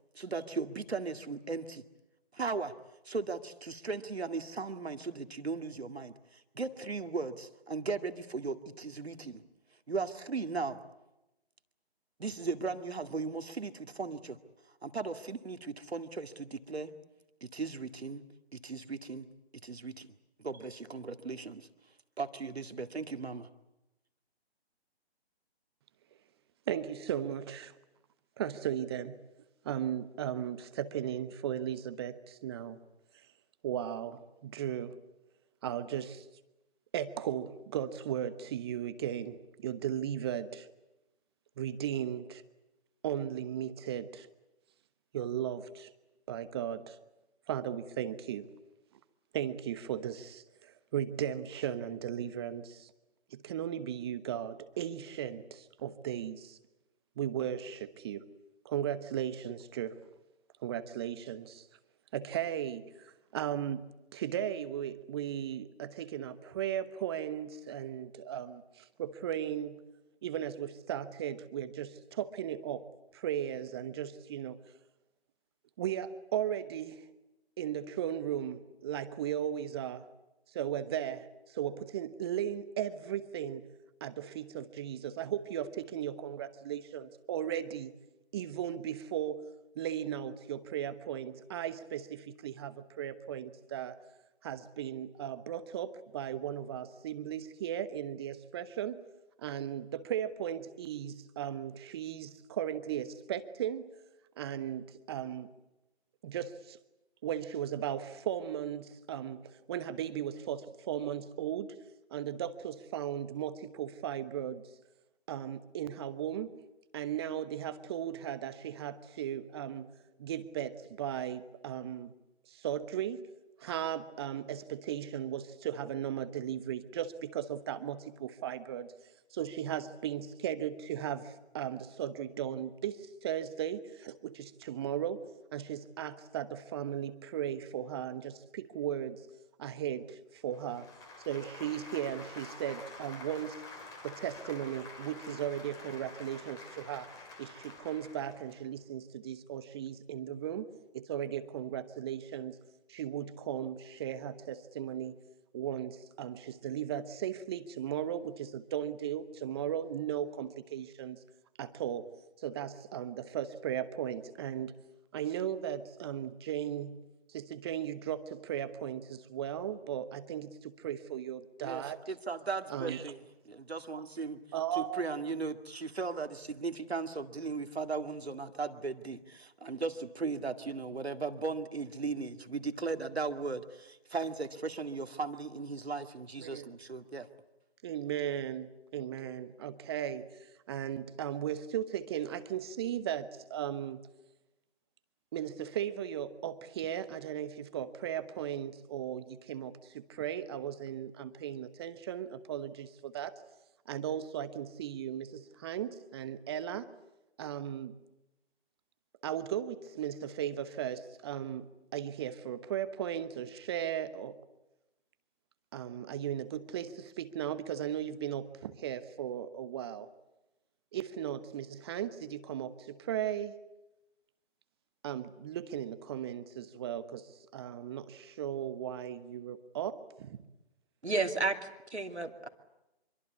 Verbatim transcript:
so that your bitterness will empty. Power, so that to strengthen you, and a sound mind, so that you don't lose your mind. Get three words and get ready for your it is written. You are free now. This is a brand new house, but you must fill it with furniture. And part of filling it with furniture is to declare, it is written, it is written, it is written. God bless you. Congratulations. Back to you, Elizabeth. Thank you, Mama. Thank you so much, Pastor Eden. I'm um, stepping in for Elizabeth now. Wow, Drew, I'll just echo God's word to you again. You're delivered, redeemed, unlimited. You're loved by God. Father, we thank you. Thank you for this redemption and deliverance. It can only be you, God, Ancient of Days. We worship you. Congratulations, Drew. Congratulations. Okay, um, today we, we are taking our prayer points, and um, we're praying. Even as we've started, we're just topping it up, prayers, and just, you know, we are already in the throne room like we always are. So we're there. So we're putting, laying everything at the feet of Jesus. I hope you have taken your congratulations already, even before laying out your prayer points. I specifically have a prayer point that has been uh, brought up by one of our assemblies here in the expression. And the prayer point is um, she's currently expecting, and um, just when she was about four months, um, when her baby was four, four months old, and the doctors found multiple fibroids um, in her womb. And now they have told her that she had to um, give birth by um, surgery. Her um, expectation was to have a normal delivery just because of that multiple fibroids. So she has been scheduled to have um, the surgery done this Thursday, which is tomorrow. And she's asked that the family pray for her and just speak words ahead for her. So she's here, and she said um, once the testimony, which is already a congratulations to her, if she comes back and she listens to this, or she's in the room, it's already a congratulations. She would come share her testimony once um, she's delivered safely tomorrow, which is a done deal tomorrow, no complications at all. So that's um, the first prayer point. And I know that um, Jane, Sister Jane, you dropped a prayer point as well, but I think it's to pray for your dad. Yes, it's our dad's um, birthday. Just wants him oh. to pray, and you know, she felt that the significance of dealing with father wounds on her that birthday, and just to pray that, you know, whatever bondage lineage, we declare that that word finds expression in your family, in his life, in Jesus' name. So yeah. Amen. Amen. Okay, and um, we're still taking. I can see that um, Minister Favor, you're up here. I don't know if you've got a prayer point or you came up to pray. I wasn't I'm paying attention. Apologies for that. And also I can see you, Missus Hanks and Ella. Um, I would go with Minister Favor first. Um, are you here for a prayer point or share? Or um, are you in a good place to speak now? Because I know you've been up here for a while. If not, Missus Hanks, did you come up to pray? I'm looking in the comments as well, because I'm not sure why you were up. Yes, I came up.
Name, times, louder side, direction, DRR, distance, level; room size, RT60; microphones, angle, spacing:
voice 1, 0.1-1.8 2.3-2.7 3.1-9.4 9.9-10.8 12.2-14.4 14.8-16.9 17.4-18.2 18.5-19.3 19.6-20.1 20.4-21.7 22.2-23.5 171.6-174.4 174.8-187.3, right 4 dB, 70° right, 8 dB, 2.2 m, -37 dB
voice 2, 26.7-27.8 28.4-29.2 29.6-32.8 33.6-34.9 35.6-36.2 36.9-40.7 41.6-42.4 43.0-44.3 45.1-45.9 46.3-47.0 47.5-48.5 49.3-52.9 53.3-56.6 57.2-58.3 58.6-60.0 60.6-61.7 62.1-63.8 64.1-69.8 70.2-72.8 73.1-74.6 75.8-77.1 77.6-80.1 80.5-83.7 84.0-87.9 88.3-89.4 89.8-94.0 94.4-99.0 99.4-103.9 104.4-105.5 106.2-106.8 107.2-111.7 112.1-114.7 115.3-116.5 116.9-119.9 120.2-122.1 122.5-123.3 123.6-128.9 129.3-135.2 135.5-139.2 139.6-140.8 141.2-143.6 144.0-147.1 147.4-150.7 150.9-152.6 152.9-155.2 155.5-161.2 161.6-162.1 162.4-164.7 165.1-167.0 167.3-172.0 172.7-173.0 174.5-175.0 186.4-186.7 187.8-194.0 195.3-203.3 203.9-206.9 207.4-207.9 209.2-214.4 215.7-220.1 220.9-223.6 225.0-230.4, right 10 dB, 25° right, 13 dB, 1.1 m, -36 dB
sound 1, 140.5-148.5, left 2 dB, 10° left, 2.7 m, -49 dB
voice 3, 231.0-232.5, right 3 dB, 85° right, 6 dB, 2.9 m, -32 dB
25.5 x 24.0 x 8.4 m, 0.94 s
figure-of-eight pair, 145°, 33 cm